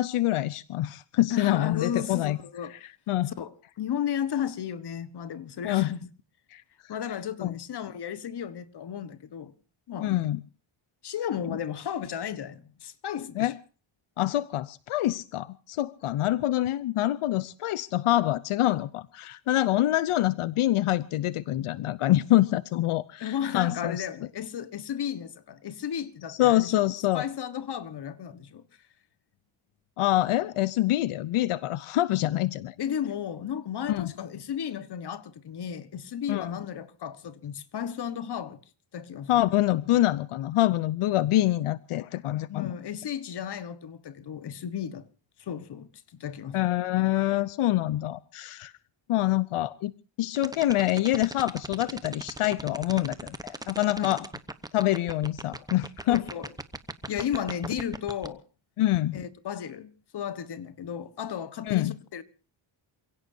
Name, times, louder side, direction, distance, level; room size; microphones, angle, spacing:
voice 1, 0.0-2.4 2.7-3.3 5.6-5.9 6.5-6.6 7.4-7.5 10.0-10.4 11.5-11.6 13.4-13.6 14.2-24.1 26.3-27.2 30.0-32.7 33.9-34.1 36.3-36.6 39.3-42.7 46.5-48.7 49.1-49.9 50.2-54.2 54.7-56.2 58.8-59.2 61.6-62.0, left 15 dB, 85° left, 0.8 m, -26 dB
voice 2, 1.3-2.7 3.4-6.1 6.9-9.5 9.9-10.3 11.0-13.5 23.2-26.7 27.1-28.6 32.8-38.6 38.9-39.4 42.5-45.1 45.4-45.9 46.2-46.6 54.0-54.2 56.1-56.5 57.1-58.4 59.1-62.2, left 9 dB, 55° left, 1.4 m, -34 dB
sound 1, 50.4-58.3, right 2 dB, 10° right, 1.0 m, -37 dB
28.5 x 16.5 x 2.7 m
wide cardioid pair, 165°, 49 cm